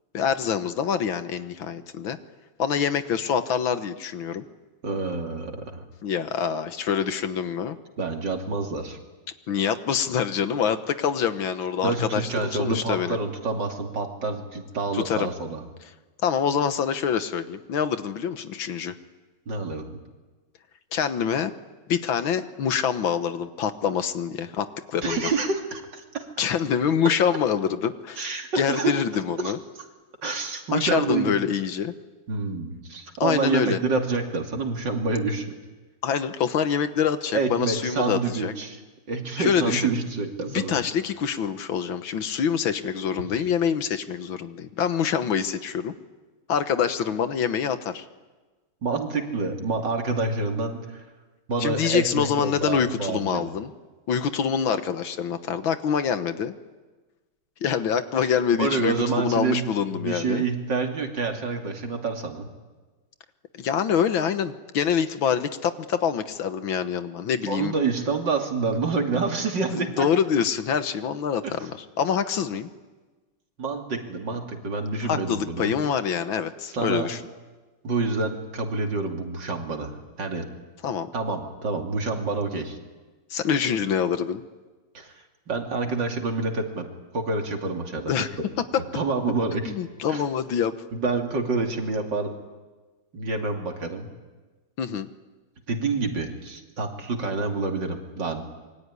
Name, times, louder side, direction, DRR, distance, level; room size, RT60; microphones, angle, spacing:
voice 1, 0.1-2.2 2.6-4.4 6.0-7.8 9.5-13.2 14.9-15.3 16.2-19.0 20.9-21.5 21.9-25.3 26.4-29.6 30.7-31.9 33.2-33.8 36.0-38.5 39.4-39.9 40.5-45.9 46.5-48.0 51.6-53.7 54.1-56.5 57.6-60.4 63.5-67.7 69.7-72.7 75.0-77.2 80.8-81.1 83.3-84.4 88.1-88.3 89.5-90.7 94.8-95.1, left 7 dB, 75° left, 10 dB, 2.0 m, -25 dB
voice 2, 4.8-5.8 8.0-9.0 11.8-15.6 19.5-19.8 25.0-26.3 28.2-28.9 29.4-29.5 30.2-31.4 32.3-35.5 37.3-38.8 39.1-40.8 43.4-43.5 48.8-51.0 51.5-53.5 58.6-59.6 59.9-62.5 67.5-70.1 71.4-71.5 73.6-75.7 76.7-77.1 77.8-80.5 81.1-82.8 84.9-85.1 85.5-86.9 87.1-88.3 88.9-89.7 90.1-90.2 90.9-92.3 93.1-94.1 95.7-98.4, right 3 dB, 60° right, 3 dB, 3.4 m, -27 dB
26.0 x 23.5 x 9.8 m, 1.3 s
omnidirectional pair, 2.2 m